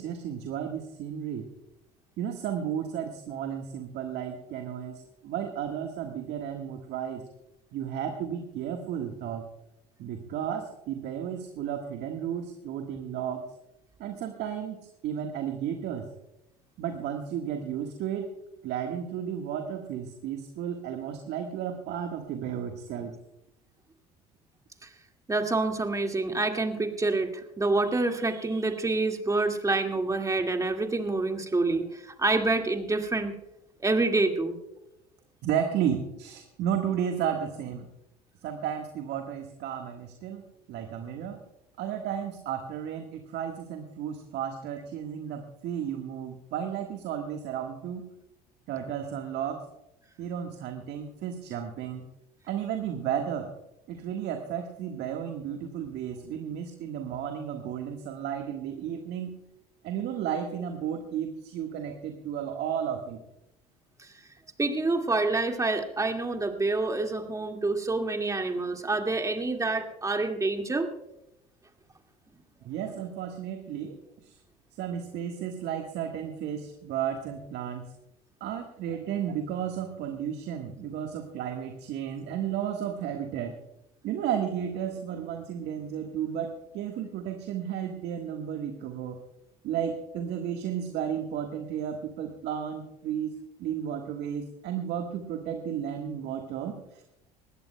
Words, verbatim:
Just enjoy the scenery. You know, some boats are small and simple like canoes, while others are bigger and motorized. You have to be careful though, because the bay is full of hidden routes, floating logs, and sometimes even alligators. But once you get used to it, gliding through the water feels peaceful, almost like you are a part of the bay itself. That sounds amazing. I can picture it. The water reflecting the trees, birds flying overhead, and everything moving slowly. I bet it different every day too. Exactly. No two days are the same. Sometimes the water is calm and still, like a mirror. Other times, after rain, it rises and flows faster, changing the way you move. Wildlife is always around too. Turtles on logs, herons hunting, fish jumping, and even the weather. It really affects the bio in beautiful ways, with mist in the morning or golden sunlight in the evening. And you know, life in a boat keeps you connected to all of it. Speaking of wildlife, I, I know the bear is a home to so many animals. Are there any that are in danger? Yes, unfortunately, some species like certain fish, birds, and plants are threatened because of pollution, because of climate change, and loss of habitat. You know, alligators were once in danger too, but careful protection helped their number recover. Like, conservation is very important here. People plant trees, clean waterways, and work to protect the land and water.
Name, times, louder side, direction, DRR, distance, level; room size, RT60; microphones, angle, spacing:
voice 1, 0.0-1.4 2.2-7.2 7.7-9.4 10.0-13.4 14.0-14.8 15.0-16.0 16.8-18.3 18.6-23.1 35.4-37.9 38.4-40.4 40.7-41.4 41.8-48.1 48.7-49.6 50.2-52.1 52.5-53.5 53.9-59.4 59.8-63.2 72.6-74.4 74.8-77.9 78.4-83.6 84.0-89.2 89.6-97.0, right 9 dB, 55° right, 4 dB, 1.5 m, -33 dB
voice 2, 25.3-33.3 33.8-34.6 64.0-64.1 64.6-70.9, right 3 dB, 15° right, 5 dB, 2.0 m, -27 dB
20.0 x 17.0 x 2.2 m, 0.89 s
hypercardioid pair, 70°, 20 cm